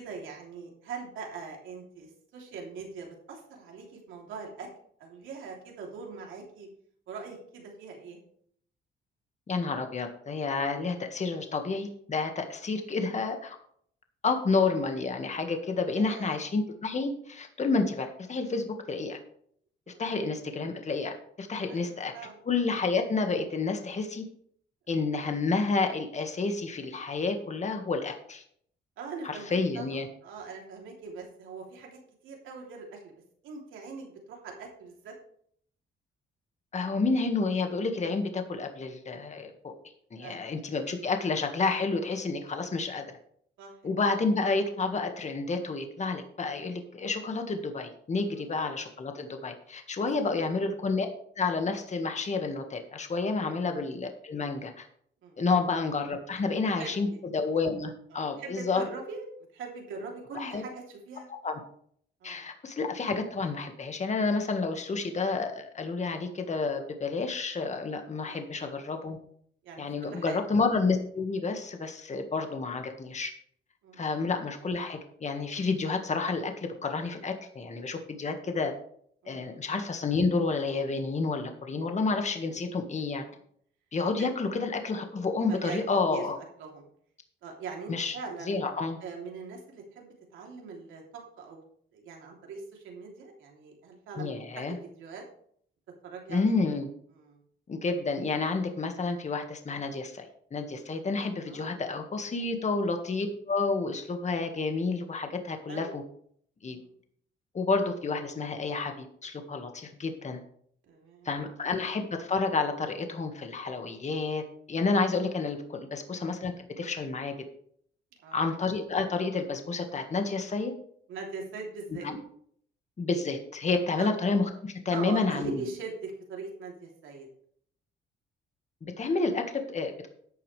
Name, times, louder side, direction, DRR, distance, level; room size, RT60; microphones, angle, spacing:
voice 1, 0.0-4.7 5.0-6.7 7.1-8.2 15.9-16.4 19.9-20.0 21.7-22.4 24.9-25.0 29.0-33.1 33.4-35.1 40.2-40.5 43.6-44.1 48.3-48.8 50.0-50.4 53.2-53.5 55.2-55.4 56.8-57.2 58.1-59.3 59.5-61.3 62.2-62.5 68.1-68.5 69.6-70.4 73.8-74.1 79.2-79.6 84.2-84.3 85.5-85.8 86.1-86.3 86.6-86.8 87.4-88.6 89.0-91.6 91.9-95.2 96.0-96.6 97.1-97.4 101.5-101.8 105.7-105.9 106.6-106.9 110.9-111.3 115.8-116.1 118.2-118.4 121.1-122.1 124.0-124.1 124.9-127.3, right 5 dB, 85° right, 0 dB, 3.1 m, -42 dB
voice 2, 9.5-13.6 14.2-19.2 20.0-22.1 22.4-24.2 24.9-28.4 29.2-30.1 36.7-39.5 40.1-43.0 43.8-51.1 51.4-54.9 55.4-57.1 57.3-58.8 60.3-60.6 61.4-61.6 62.2-69.2 69.8-73.3 74.0-78.7 79.3-83.2 83.9-86.4 87.9-88.2 88.5-89.0 94.2-94.8 96.3-96.9 97.7-106.0 106.6-106.8 107.5-110.4 111.2-114.4 114.7-117.3 118.3-120.7 122.0-122.2 123.0-125.7 128.8-130.1, left 4 dB, 35° left, 5 dB, 1.7 m, -30 dB
13.0 x 8.9 x 3.3 m, 0.63 s
cardioid pair, 90°, 20 cm